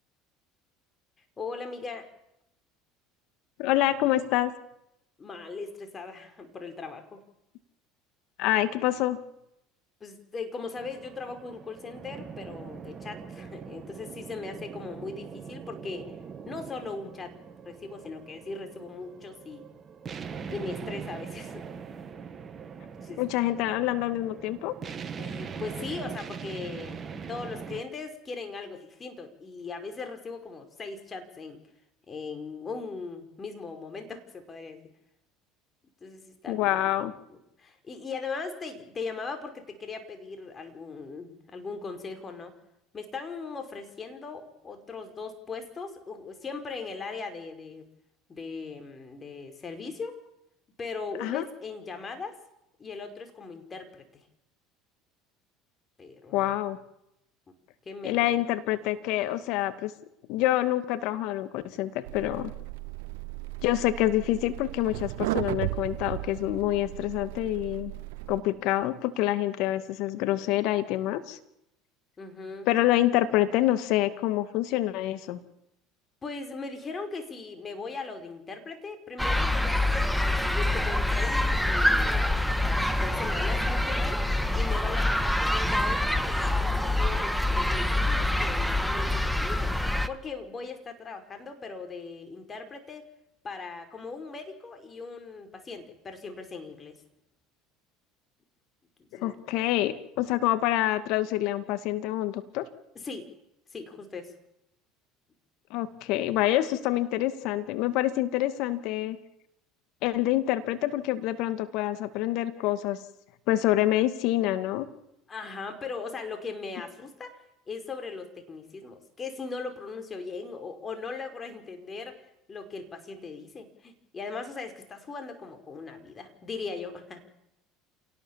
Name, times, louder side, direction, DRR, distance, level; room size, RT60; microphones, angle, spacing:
voice 1, 1.4-2.1 5.2-7.2 10.0-16.1 16.5-17.3 17.6-19.7 20.5-21.7 23.0-23.2 25.2-31.6 32.1-34.8 36.0-36.9 37.3-42.5 42.9-47.8 48.3-50.2 50.8-52.4 52.8-54.2 56.0-56.6 57.9-58.3 72.2-72.7 76.2-82.4 83.0-84.2 84.5-89.7 90.1-93.1 93.4-96.9 99.0-99.3 103.0-103.3 103.7-104.3 115.3-117.3 117.7-122.2 122.5-127.2, left 4 dB, 30° left, 6 dB, 5.2 m, -39 dB
voice 2, 3.6-4.5 8.4-9.2 23.2-24.7 36.5-37.1 51.2-51.4 56.3-56.8 58.0-59.9 60.3-62.5 63.6-67.9 68.3-71.4 72.7-75.4 99.2-102.7 105.7-109.2 110.0-113.0 113.5-114.9, left 14 dB, 65° left, 10 dB, 2.1 m, -26 dB
sound 1, 10.7-27.8, right 6 dB, 35° right, 2.0 m, -41 dB
sound 2, 62.1-68.4, right 19 dB, 75° right, 0.8 m, -35 dB
sound 3, 79.2-90.1, left 1 dB, ahead, 1.5 m, -26 dB
27.5 x 18.5 x 7.4 m, 0.85 s
hypercardioid pair, 80°, 0 cm